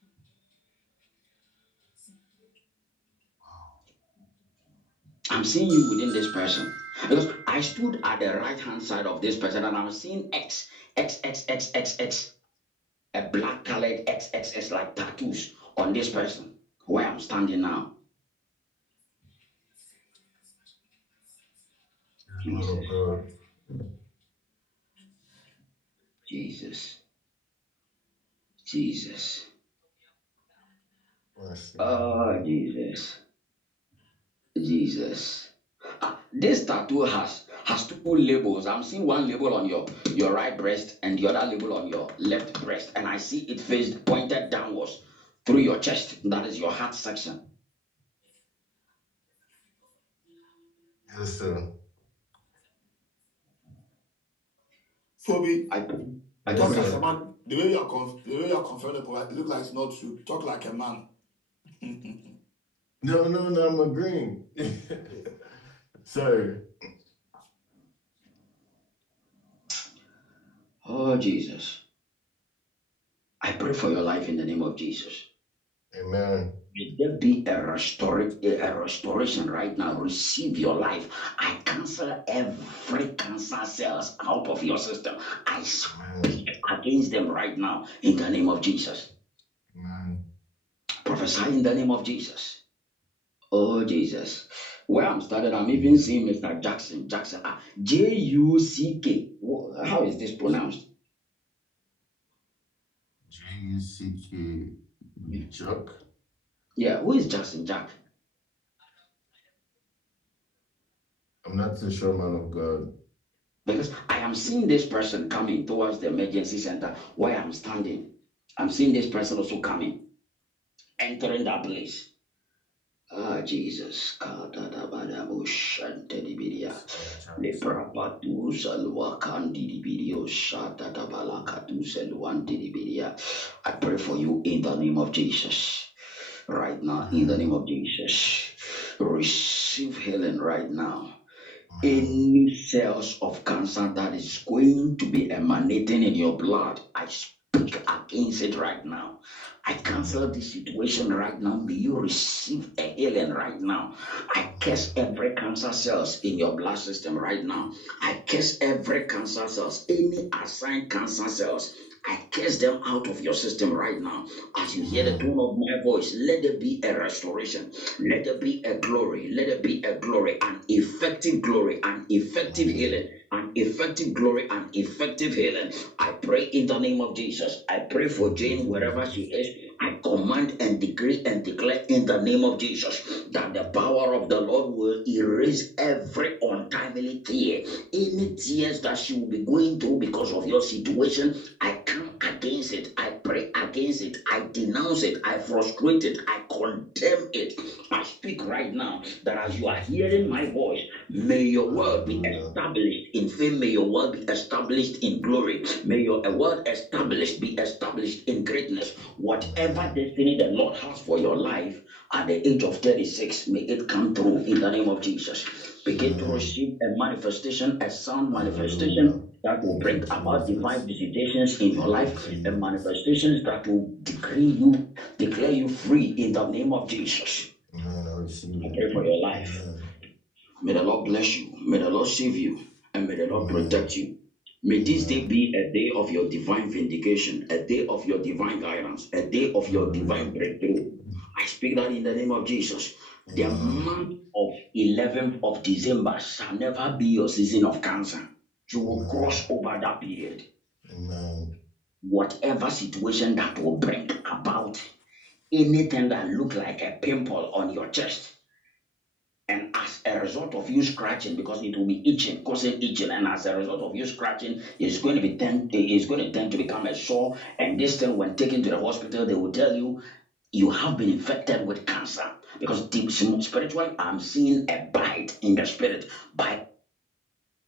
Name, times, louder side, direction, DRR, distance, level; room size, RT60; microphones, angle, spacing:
voice 1, 5.2-12.3 13.1-16.5 16.9-17.9 22.4-23.1 26.3-27.0 28.7-29.5 31.8-33.2 34.5-35.5 35.8-45.0 45.5-47.4 55.7-56.1 56.5-56.9 69.7-69.9 70.8-71.8 73.4-75.2 76.7-86.0 86.2-89.1 90.9-92.6 93.5-100.8 105.3-105.4 106.8-107.8 113.7-118.0 118.6-119.9 121.0-122.1 123.1-147.3 147.5-219.1 219.4-227.5 228.6-229.9 230.6-232.6 232.9-234.1 234.6-240.9 241.2-248.3 248.7-250.4 252.0-258.3 259.5-270.2 270.5-276.5, equal, ahead, -7 dB, 2.6 m, -26 dB
sound 1, 5.7-9.3, right 5 dB, 55° right, 1.5 m, -40 dB
voice 2, 22.3-23.3 23.7-23.9 31.4-32.3 51.1-51.7 56.5-57.0 63.0-65.8 66.1-66.9 75.9-76.5 85.9-86.3 89.7-90.2 95.7-95.9 103.3-104.7 105.2-106.0 111.4-112.9 126.7-127.4 137.0-137.4 141.7-142.1 149.9-150.3 164.8-165.3 172.5-172.9 178.2-178.9 199.9-200.2 201.7-202.5 209.4-209.9 215.9-216.5 218.3-219.2 219.6-220.6 221.7-222.8 227.7-228.8 229.3-229.9 233.3-233.8 234.8-235.3 239.7-240.3 241.1-241.2 243.3-243.9 248.8-249.3 250.8-251.5, left 2 dB, 85° left, 2 dB, 1.6 m, -31 dB
voice 3, 55.2-55.7 56.6-57.2 57.5-61.0 61.8-62.3 65.1-65.2, left 1 dB, 40° left, 0 dB, 1.9 m, -28 dB
6.0 x 3.5 x 5.4 m, 0.39 s
head